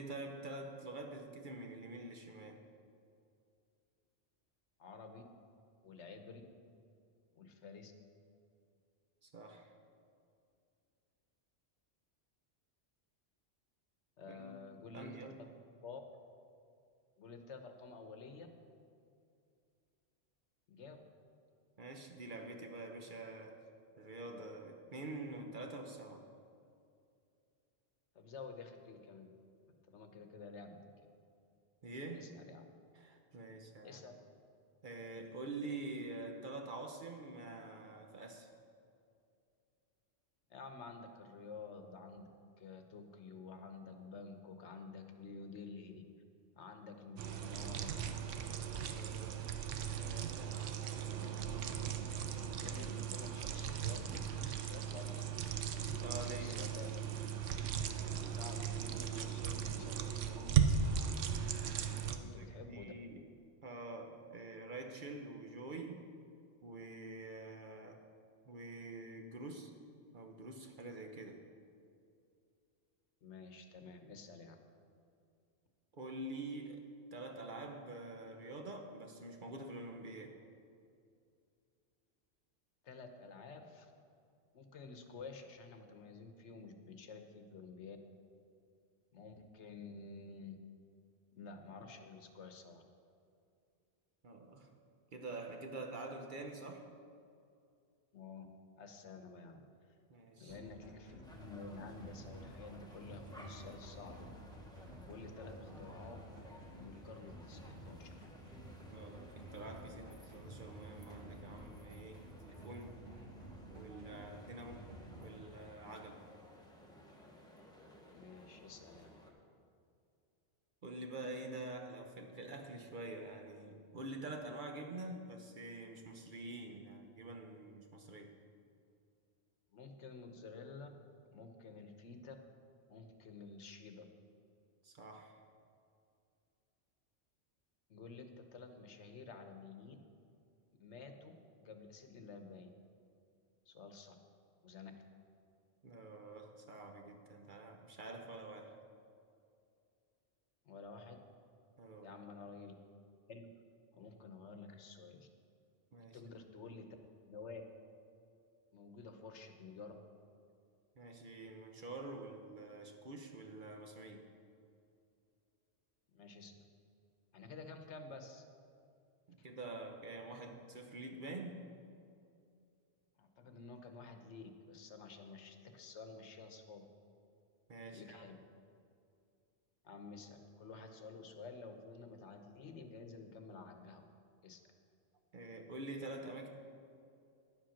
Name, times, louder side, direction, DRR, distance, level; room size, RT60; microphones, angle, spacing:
voice 1, 0.0-2.6 9.2-9.7 14.3-14.6 14.9-15.5 21.8-23.6 24.0-26.3 31.8-32.3 32.9-34.0 34.8-38.5 48.8-49.5 50.0-50.8 56.0-56.7 62.1-63.3 63.6-66.0 66.6-68.0 68.5-69.7 70.1-71.5 75.9-80.4 94.2-94.7 95.1-96.9 100.1-100.6 108.9-113.0 113.7-114.9 115.2-116.3 120.8-128.3 134.8-135.4 145.8-148.8 151.8-152.1 155.9-156.2 160.9-164.3 169.3-171.6 177.7-178.2 185.3-186.5, right 2 dB, 45° right, 4 dB, 0.9 m, -47 dB
voice 2, 4.8-5.2 5.8-6.4 7.4-7.9 14.2-15.3 15.8-16.0 17.2-18.5 20.7-21.0 28.1-29.3 29.9-30.8 32.1-32.7 33.8-34.1 40.5-42.3 42.6-46.1 46.6-48.0 52.6-55.3 56.0-57.0 58.4-60.7 62.2-62.9 73.2-74.6 82.8-83.9 84.5-88.0 89.1-90.6 91.3-92.8 98.1-98.5 98.8-99.6 100.4-104.3 105.0-106.2 106.7-108.2 118.1-119.1 129.7-130.9 131.3-132.3 132.9-134.1 137.9-140.0 140.8-141.3 141.6-142.7 143.7-144.1 144.6-144.9 150.7-151.2 152.0-152.7 153.3-153.5 153.9-155.3 156.1-156.9 157.2-157.6 158.7-159.9 166.1-166.6 167.3-168.4 173.2-176.8 177.9-178.4 179.8-184.0 184.4-184.6, left 4 dB, 75° left, 6 dB, 1.1 m, -51 dB
sound 1, 47.2-62.2, right 7 dB, 90° right, 1.0 m, -37 dB
sound 2, 100.5-115.3, right 1 dB, 65° right, 2.7 m, -52 dB
sound 3, 101.2-119.3, left 1 dB, 5° left, 1.0 m, -58 dB
10.5 x 7.6 x 5.8 m, 2.4 s
omnidirectional pair, 1.2 m